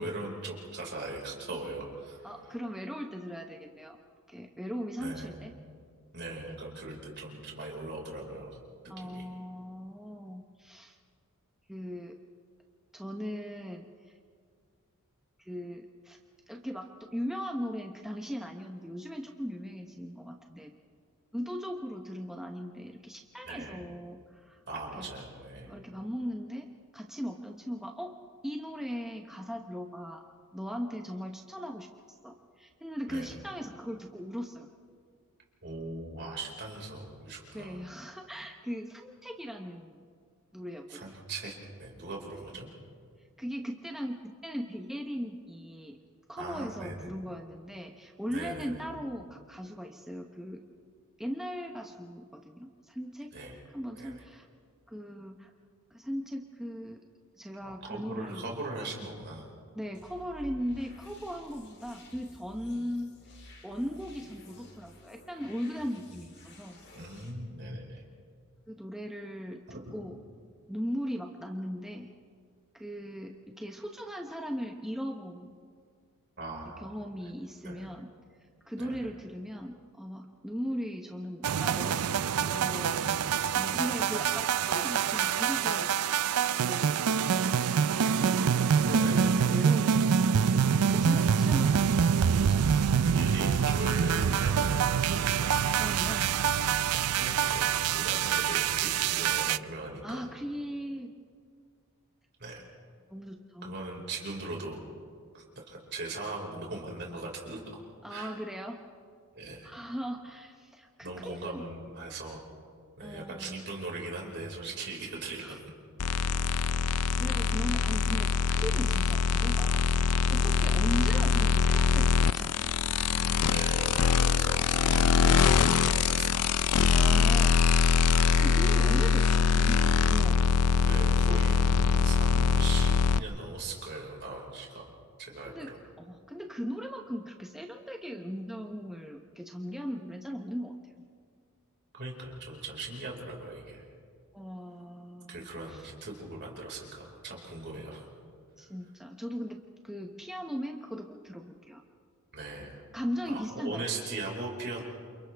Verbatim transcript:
외로운 쪽 가사에 가까워요. 아, 그럼 외로울 때 들어야 되겠네요. 이렇게 외로움이 사무칠 때? 네. 네, 그러니까 그럴 때 좀 많이 올라오더라고요, 느낌이. 어, 그, 저는 그, 이렇게 막 또 유명한 노래는 그 당시엔 아니었는데 요즘엔 조금 유명해진 것 같은데 의도적으로 들은 건 아닌데 이렇게 네. 식당에서 아, 이렇게, 맞아요. 네. 이렇게 밥 먹는데 같이 먹던 친구가 어? 이 노래 가사 들어봐. 너한테 정말 추천하고 싶었어. 했는데 그 네. 식당에서 그걸 듣고 울었어요. 오, 와, 식당에서 네. 오셨구나. 그 산책이라는 노래였거든요. 산책. 네, 누가 부른 거죠? 그게 그때랑 그때는 백예린이 아, 커버해서 부른 네네. 거였는데 원래는 네네네. 따로 가, 가수가 있어요. 그 옛날 가수거든요. 산책 네, 한번 찾, 네네. 그, 그 산책 그 어, 제가 그 커버를, 노래를 커버를 하신 거구나. 네 커버를 했는데 커버한 것보다 그 전 원곡이 전 더 좋더라고요. 약간 올드한 느낌이 있어서 음, 네네네. 그 노래를 듣고 눈물이 막 났는데 그 이렇게 소중한 사람을 잃어본 그 아, 경험이 네네. 있으면 그 노래를 네네. 들으면 어, 막 눈물이 저는 나더라고요. 네, 근데 그 아까도 말씀드린 미국의 그 가수분이 네네. 그 외로운 쪽 버전을 참여하셨어요. 빌리 조엘이라고 아니요. 그, 그 가수인데 크립이라고 워낙 아, 유명하니까. 크립 네. 너무 좋죠. 그거는 지금 들어도 약간 제 상황하고 너무 맞는 것 같아서. 아, 그래요? 예. 그 너무 크립은 공감해서. 네, 약간 어 중이병 노래긴 한데, 솔직히 얘기해드리면. 그래도 그 노래 아니 근데 크립은 진짜 노래가 어떻게 언제나 그렇게 셀렉트해서 좋지 않아요? 네, 맞아요. 어, 그럼 그 노래 오래됐어요, 그러면? 어, 네, 거의 한 삼십 년 넘었을 거예요, 나온 지가. 제가 근데, 알기로는. 어, 근데 그 노래만큼 그렇게 세련되게 음정을 이렇게 전개하는 노래는 잘 없는 것 같아요. 그러니까 저도 참 신기하더라고요, 이게. 와, 그, 그런 히트곡을 만들었을까? 참 궁금해요. 진짜. 저도 근데 그 피아노맨 그것도 꼭 들어볼게요. 네. 감정이 아, 비슷한가 봐요. 오네스티하고 피어노.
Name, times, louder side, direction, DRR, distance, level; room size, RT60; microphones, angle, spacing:
voice 1, 0.0-2.3 5.0-5.4 6.1-8.5 9.0-9.3 23.5-23.8 24.7-25.7 33.1-33.3 35.6-37.8 40.9-41.5 41.8-42.7 46.4-47.1 48.3-48.9 53.3-53.6 53.9-54.2 57.6-59.5 66.9-68.0 69.7-69.9 76.4-76.9 77.6-77.8 78.8-79.1 82.9-83.5 88.8-89.4 93.1-95.3 96.9-100.3 102.4-102.6 103.6-104.8 105.3-107.8 108.1-108.3 109.3-109.7 111.0-112.4 113.0-115.7 116.1-116.3 123.5-126.5 130.8-134.9 135.2-135.8 141.9-143.8 145.3-148.1 152.3-152.8 153.3-154.8, right 2 dB, 50° right, -1 dB, 4.9 m, -40 dB
voice 2, 2.2-4.0 4.3-5.6 8.9-11.0 11.7-12.2 12.9-14.2 15.4-16.2 16.5-20.7 21.3-24.6 25.0-25.1 25.7-26.7 26.9-30.2 30.5-31.9 32.2-34.7 37.5-40.0 40.5-41.0 43.4-46.0 46.3-50.6 51.2-53.3 53.7-54.5 54.9-55.5 55.9-57.0 57.4-58.4 59.7-63.4 63.6-66.8 68.7-69.6 69.9-70.2 70.7-72.1 72.7-75.6 76.8-78.1 78.6-83.3 83.5-85.9 86.5-86.9 88.1-88.4 89.1-93.1 95.7-96.3 100.0-101.2 103.1-103.7 108.0-108.9 109.6-111.6 113.0-113.6 115.4-115.6 117.2-119.8 120.3-122.7 126.9-127.9 128.3-130.4 131.3-131.5 135.5-135.7 136.0-140.8 144.3-145.9 148.6-151.8 152.9-154.1, equal, ahead, 2 dB, 0.8 m, -38 dB
sound 1, 59.9-67.3, left 1 dB, 50° left, 3.5 m, -52 dB
sound 2, 81.4-99.6, right 7 dB, 80° right, 0.5 m, -26 dB
sound 3, 116.0-133.2, left 6 dB, 85° left, 0.5 m, -24 dB
29.0 x 28.5 x 3.4 m, 2.1 s
head